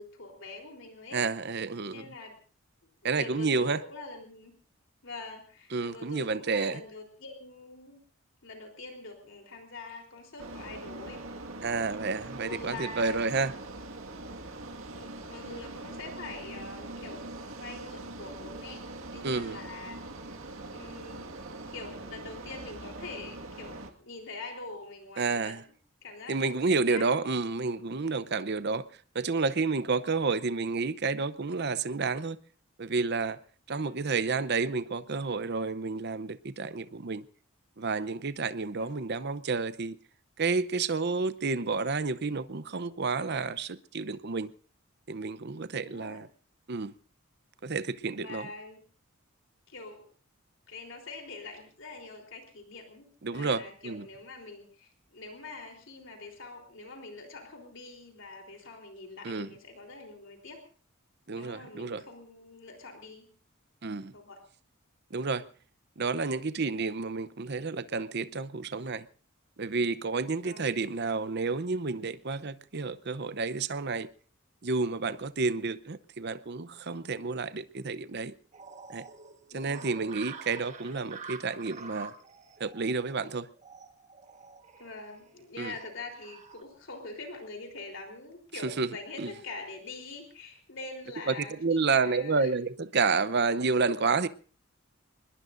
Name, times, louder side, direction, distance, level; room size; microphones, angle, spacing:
voice 1, 0.0-1.2 1.9-2.3 2.8-4.5 5.0-8.0 8.4-11.2 12.4-13.2 14.9-17.3 17.6-18.8 19.1-20.0 20.6-21.4 21.7-25.5 26.0-27.1 33.7-34.1 38.7-39.1 45.8-46.2 48.1-48.8 49.7-50.1 50.7-60.6 61.3-63.3 64.1-64.4 70.4-70.8 77.1-77.2 79.5-79.9 84.8-92.5, left 3 dB, 60° left, 3.8 m, -44 dB
voice 2, 1.1-2.1 3.0-3.8 5.7-6.8 11.6-13.5 19.2-19.6 25.2-25.6 26.3-28.9 29.1-32.4 32.8-33.4 33.7-37.2 37.8-40.0 40.4-44.5 45.1-46.3 46.7-46.9 47.6-48.5 53.2-54.1 59.2-59.5 61.3-62.0 63.8-64.1 65.1-65.4 66.0-69.1 69.6-74.1 74.6-78.3 78.9-79.1 79.5-82.1 82.6-83.5 85.6-85.7 88.6-88.9 89.2-89.3 91.3-91.4 91.6-94.3, right 4 dB, 50° right, 0.7 m, -30 dB
sound 1, 10.4-23.9, right 2 dB, 75° right, 1.9 m, -42 dB
sound 2, 78.5-86.6, right 5 dB, 35° right, 1.5 m, -48 dB
24.5 x 21.0 x 2.6 m
head